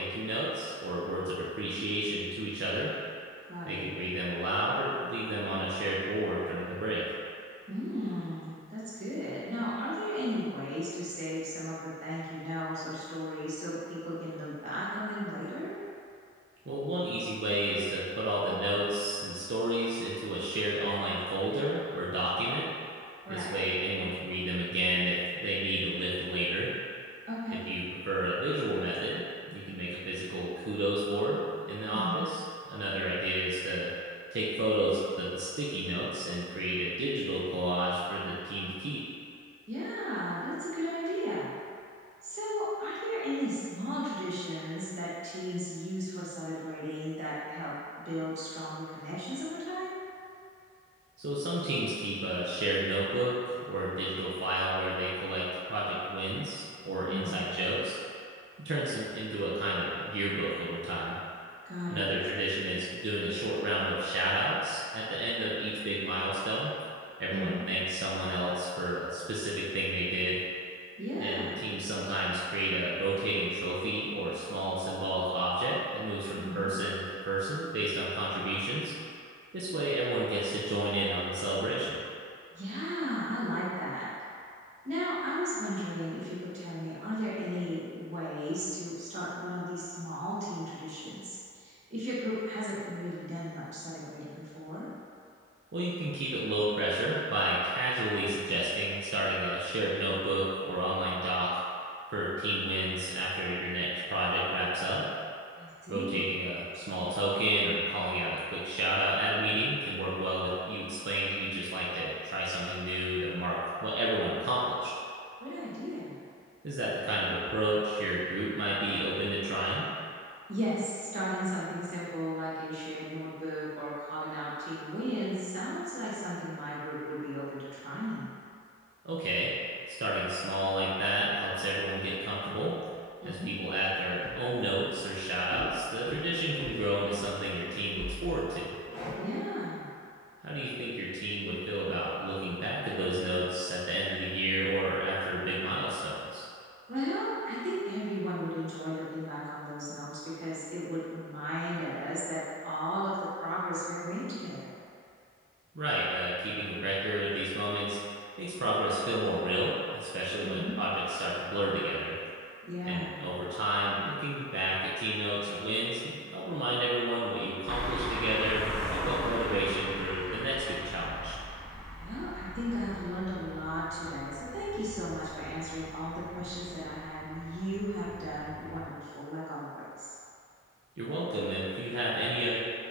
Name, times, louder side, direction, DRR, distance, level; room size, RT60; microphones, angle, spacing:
voice 1, 0.0-2.9 3.7-7.0 16.7-22.7 23.3-26.7 27.7-29.2 29.5-32.4 32.7-33.9 34.3-39.0 51.2-58.0 58.6-61.2 61.9-66.7 67.2-70.4 71.2-78.9 79.5-82.0 95.7-101.6 102.1-105.1 105.9-115.0 116.6-119.9 129.0-129.5 129.9-132.7 133.2-138.7 140.4-146.4 155.7-158.0 158.4-162.1 162.8-171.4 181.0-182.6, right 1 dB, 80° right, -6 dB, 0.6 m, -31 dB
voice 2, 3.5-3.9 7.7-15.8 23.2-23.6 27.3-27.6 31.9-32.2 39.7-41.5 42.2-47.7 48.0-50.0 57.1-57.4 61.6-62.1 67.3-67.6 71.0-71.7 76.4-76.7 82.5-84.1 84.8-94.9 105.6-106.3 115.4-116.2 120.5-128.3 133.2-133.5 139.1-139.9 146.9-154.8 160.4-160.7 162.7-163.3 172.0-180.1, equal, 40° right, -9 dB, 1.3 m, -35 dB
sound 1, 133.6-133.7 134.0-134.6 134.9-137.3 137.6-139.1, left 1 dB, 35° left, 1.3 m, -42 dB
sound 2, 167.7-178.8, equal, 5° left, 0.4 m, -40 dB
4.6 x 4.2 x 2.6 m, 2.4 s
head